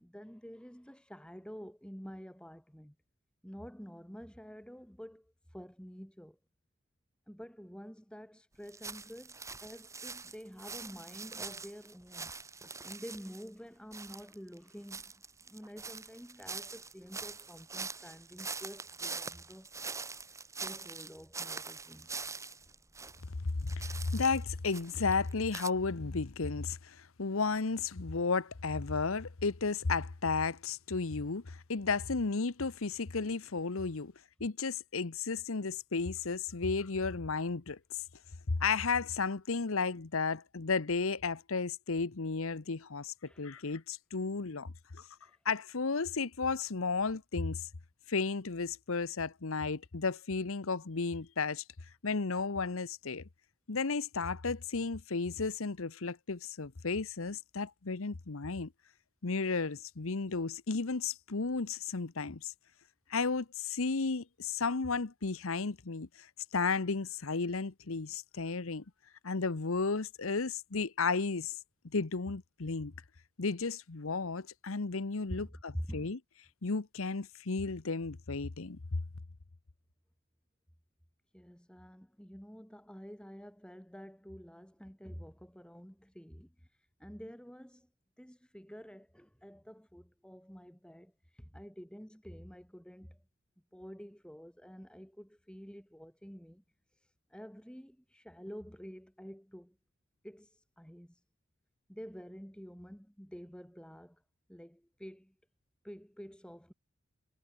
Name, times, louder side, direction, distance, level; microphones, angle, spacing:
voice 1, 0.0-2.9 3.4-6.4 7.3-12.3 12.8-15.1 15.4-19.7 20.5-22.1 43.3-43.6 45.2-45.4 75.3-76.1 81.3-87.9 88.2-93.2 93.7-96.6 96.9-99.8 100.2-101.2 101.9-104.2 104.5-105.3 105.8-106.7, equal, 5° left, 3.1 m, -49 dB
sound 1, 8.7-13.5 13.9-23.2 23.5-25.7, right 4 dB, 15° right, 4.3 m, -44 dB
voice 2, 23.6-34.1 34.4-38.0 38.5-45.1 45.4-47.6 48.1-51.6 52.0-53.3 53.7-58.7 59.2-62.5 63.1-66.3 66.5-68.8 69.2-71.6 71.9-72.9 73.4-76.2 76.6-79.0, left 4 dB, 70° left, 0.9 m, -33 dB
head